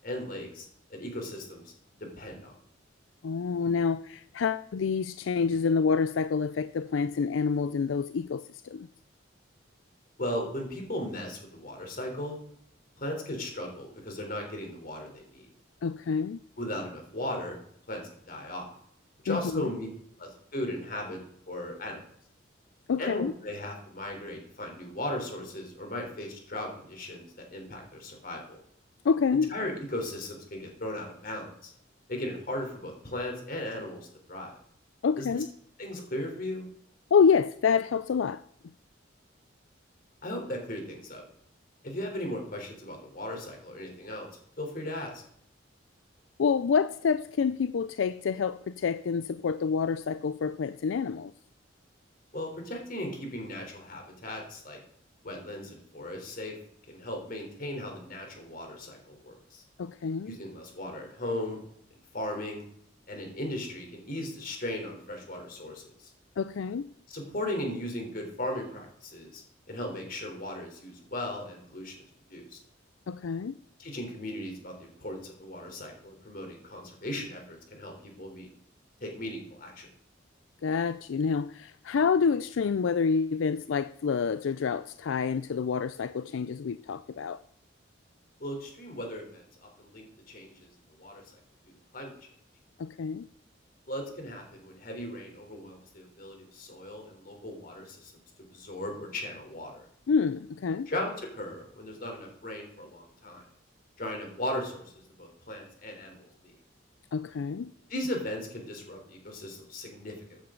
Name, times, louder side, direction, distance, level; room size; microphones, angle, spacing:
voice 1, 0.0-1.7 2.2-2.5 10.2-12.4 13.0-15.5 16.6-17.6 17.9-18.7 19.2-19.9 20.2-21.2 21.5-22.0 23.0-28.6 29.5-31.7 32.1-34.5 35.2-35.4 35.8-36.7 40.2-41.2 41.8-44.3 44.6-45.2 52.3-54.8 55.2-56.5 56.9-59.6 60.3-61.6 62.1-62.6 63.1-66.1 67.1-69.4 69.7-72.6 73.8-78.5 79.0-79.9 88.4-90.7 91.0-91.4 91.9-92.1 93.9-98.1 98.5-99.8 100.9-103.4 104.0-104.9 105.2-106.5 107.9-110.4, left 1 dB, 50° left, 3.6 m, -37 dB
voice 2, 3.2-8.9 15.8-16.4 19.3-19.7 22.9-23.3 29.0-29.5 35.0-35.5 37.1-38.4 46.4-51.3 59.8-60.3 66.4-66.9 73.1-73.6 80.6-87.4 92.8-93.3 100.1-100.9 107.1-107.7, left 5 dB, 85° left, 0.4 m, -27 dB
15.0 x 10.0 x 3.8 m
head